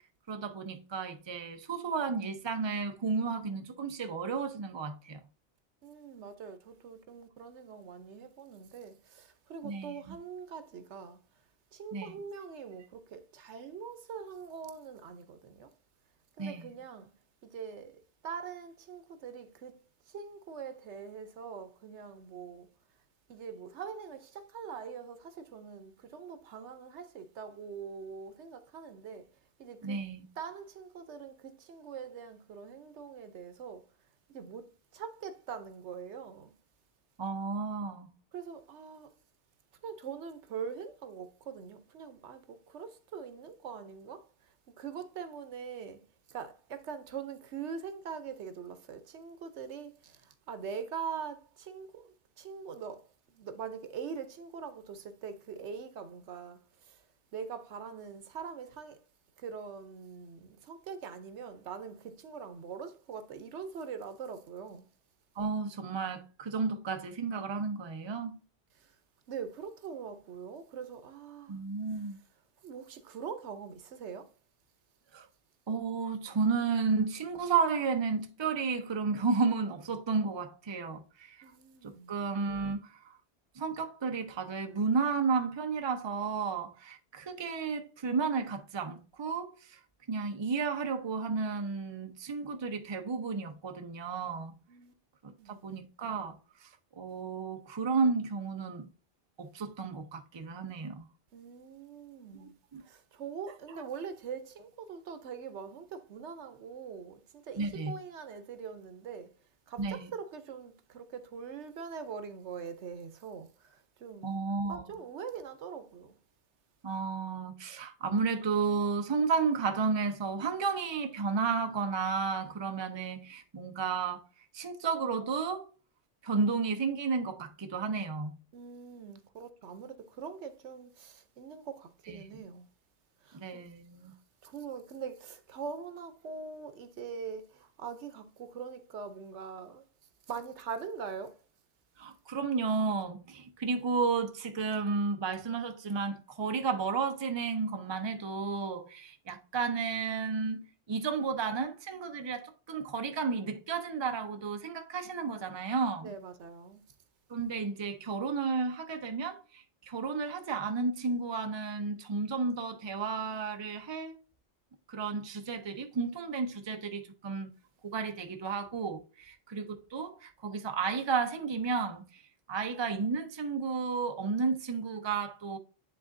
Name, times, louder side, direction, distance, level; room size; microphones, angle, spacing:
voice 1, 0.3-5.2 9.6-10.1 11.9-12.1 16.4-16.7 29.8-30.2 37.2-38.1 65.4-68.4 71.5-72.2 75.1-75.3 75.7-81.4 81.8-83.1 83.5-89.8 90.1-94.6 95.2-96.7 97.0-98.9 99.4-101.1 102.4-102.8 107.6-108.0 109.8-110.1 114.2-114.8 116.8-124.2 124.5-125.7 126.2-128.4 132.1-132.2 133.3-134.1 142.0-156.1 157.3-164.2 164.9-167.5 167.8-172.2 172.5-175.6, right 5 dB, 30° right, 0.6 m, -32 dB
voice 2, 5.8-11.2 11.7-15.7 16.4-17.1 17.4-22.7 23.3-29.3 29.6-30.0 30.4-33.8 34.3-36.5 38.3-39.1 39.8-57.1 57.3-59.0 59.4-64.9 68.8-68.9 69.3-71.6 72.6-74.3 81.4-82.2 94.7-94.9 95.4-95.7 101.3-102.5 102.8-109.4 109.7-114.4 114.7-116.1 128.5-132.7 133.2-133.6 134.0-134.2 134.4-139.9 140.3-141.4 156.0-156.8, right 6 dB, 85° right, 1.1 m, -43 dB
9.9 x 3.7 x 2.6 m
omnidirectional pair, 1.1 m